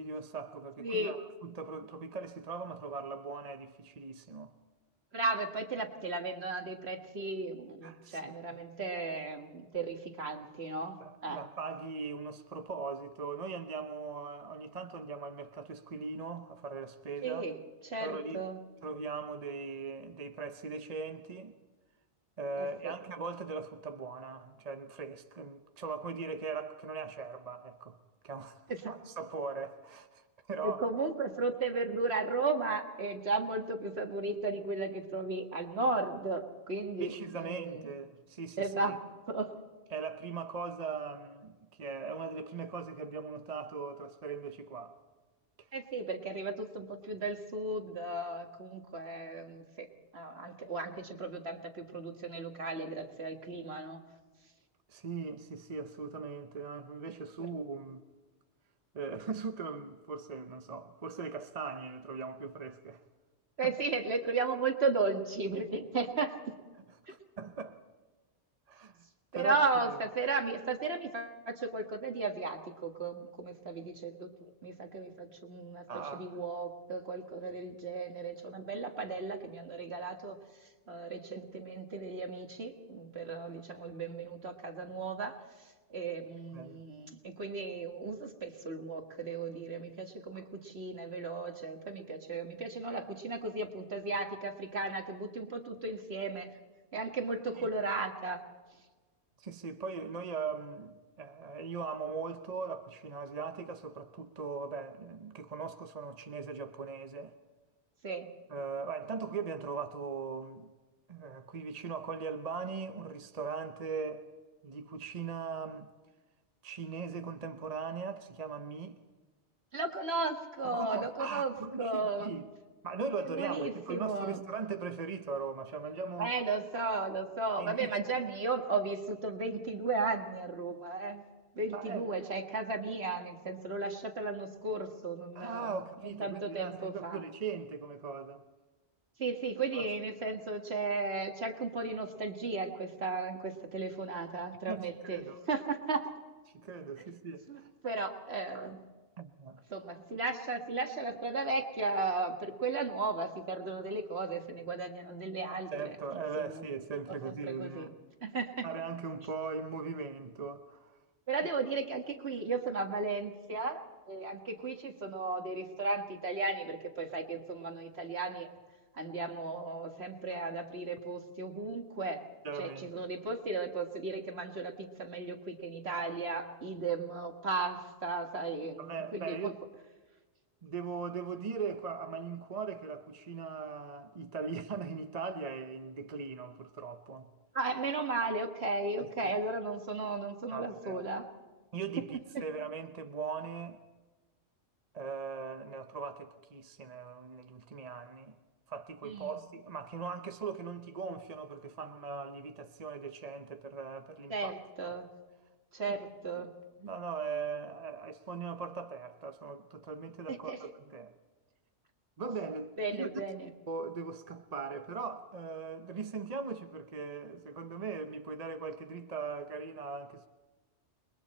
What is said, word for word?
Io a sacco perché qui la Sì. frutta pro- tropicale si trova, ma trovarla buona è difficilissimo. Bravo, e poi te la, te la vendono a dei prezzi, mm, cioè, Sì. veramente mm, terrificanti, no? La, la Eh. paghi uno sproposito. Noi andiamo, eh, ogni tanto andiamo al mercato Esquilino a fare la spesa, Sì, però lì certo. troviamo dei, dei prezzi decenti Eh eh, e sì. anche a volte della frutta buona, cioè fresca. Insomma, puoi dire che, era- che non è acerba, ecco, che ha un, ha un sapore, E però comunque frutta e verdura a Roma è già molto più saporita di quella che trovi al nord, quindi mm, decisamente, sì, sì, sì. esatto. È la prima cosa, mh, che è una delle prime cose che abbiamo notato trasferendoci qua. Eh sì, perché arriva tutto un po' più dal sud, eh, comunque mm, sì, ah, anche- o anche c'è proprio tanta più produzione locale grazie al clima, no? Sì, sì, sì, assolutamente. No? Invece su, mh, eh, su te- forse, non so, forse le castagne le troviamo più fresche. Eh sì, le troviamo molto dolci, perché- Però Però sì, stasera mi, stasera mi faccio qualcosa di asiatico, co- come stavi dicendo tu. Mi sa che mi faccio una specie di ah, wok, qualcosa del genere. C'è una bella padella che mi hanno regalato eh, recentemente degli amici mm, per, diciamo, il benvenuto a casa nuova. E, bello. mm, e quindi uso spesso il wok, devo dire. Mi piace come cucina, è veloce. Poi mi piace, mi piace no, la cucina così appunto asiatica, africana, che butti un po' tutto insieme. È anche molto Sì, colorata. sì, sì, poi noi, ehm, eh, io amo molto la cucina asiatica, soprattutto, vabbè, che conosco sono cinese e giapponese. Sì. Eh, beh, intanto qui abbiamo trovato, eh, qui vicino a Colli Albani, un ristorante di cucina cinese contemporanea che si chiama Mi. Lo Lo conosco, lo conosco? Ah, conosci conosco. Mi? Ma noi lo È adoriamo, è tipo il nostro buonissimo. ristorante preferito a Roma, cioè Eh, mangiamo... lo so, lo so. è Vabbè, ma già indif- io ho vissuto ventidue anni a Roma, eh. Ah, ventidue, cioè è eh, casa mia, nel senso l'ho lasciata l'anno scorso, non, ah, ho non capito, tanto quindi ah, sei tempo proprio fa. recente come cosa. Sì, sì, quindi nel senso c'è c'è anche un po' di nostalgia in questa, in questa telefonata tra me Ci e te. credo, ci credo, sì, sì. Però, eh, insomma, si lascia, si lascia la strada vecchia per quella nuova, si perdono delle cose, se ne guadagnano delle altre, Certo, eh beh, sì, insomma, è un po' sempre così, sempre così. bisogna stare anche un po' in movimento. Però devo dire che anche qui, io sono a Valencia e anche qui ci sono dei ristoranti italiani, perché poi sai che insomma noi italiani andiamo sempre ad aprire posti ovunque, cioè ci sono Chiaramente. dei posti dove posso dire che mangio la pizza meglio qui che in Italia, idem pasta, sai, Vabbè, quindi beh, poi... io devo, devo dire qua a malincuore che la cucina italiana in Italia è in declino, purtroppo. Ah, meno male, ok, Sì, ok, sì. allora non sono, non sono la No, eh, sola. io di pizze veramente buone eh, ne ho trovate pochissime negli ultimi anni. Infatti quei Mm, posti, ma che no- anche solo che non ti gonfiano perché fanno una lievitazione decente per, per certo, l'impasto. certo. No, no, eh, hai sfondi una porta aperta, sono totalmente d'accordo con te. Va bene, io Bene, adesso bene. devo, devo scappare, però eh, risentiamoci perché secondo me mi puoi dare qualche dritta carina anche su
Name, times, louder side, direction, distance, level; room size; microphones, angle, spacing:
voice 1, 0.0-4.5 7.8-8.3 11.0-17.5 18.0-18.4 18.8-21.6 22.4-28.0 28.2-30.8 37.0-39.0 39.9-45.0 54.9-58.0 58.9-63.0 67.4-67.8 68.7-69.1 69.3-69.6 69.9-70.0 75.9-76.4 86.5-86.8 90.3-90.5 97.6-97.7 99.4-107.3 108.5-110.7 111.1-114.3 114.6-115.9 116.6-119.0 120.6-122.5 122.8-126.3 127.6-127.9 131.7-132.2 135.3-138.5 139.7-139.8 144.7-145.4 146.5-147.7 149.2-149.6 155.7-157.9 158.6-161.0 172.4-173.0 178.8-179.6 180.6-187.3 188.0-188.1 189.0-189.4 190.5-191.1 191.7-193.8 194.9-198.3 198.7-204.5 204.8-204.9 205.9-206.0 206.3-206.5 206.8-211.1 212.2-213.1 213.7-220.3, right 5 dB, 40° right, 0.8 m, -40 dB
voice 2, 0.8-1.1 5.1-11.4 17.2-17.5 17.8-18.6 22.6-22.9 28.7-28.9 30.6-37.9 38.6-39.0 39.3-39.6 45.7-49.9 50.1-54.0 63.6-66.5 67.1-67.2 69.3-80.4 80.9-85.4 85.9-96.5 96.9-98.4 108.0-108.3 119.7-122.3 123.2-124.5 126.2-131.2 131.5-137.2 139.2-146.1 147.0-147.1 147.5-148.8 149.7-156.7 157.2-157.9 158.2-158.7 161.3-168.5 168.9-172.2 172.6-179.5 187.5-191.3 192.4-192.5 199.0-199.4 204.3-205.1 205.7-206.5 210.3-210.6 212.8-213.5, right 3 dB, 65° right, 2.0 m, -35 dB
28.5 x 22.0 x 4.3 m
omnidirectional pair, 1.2 m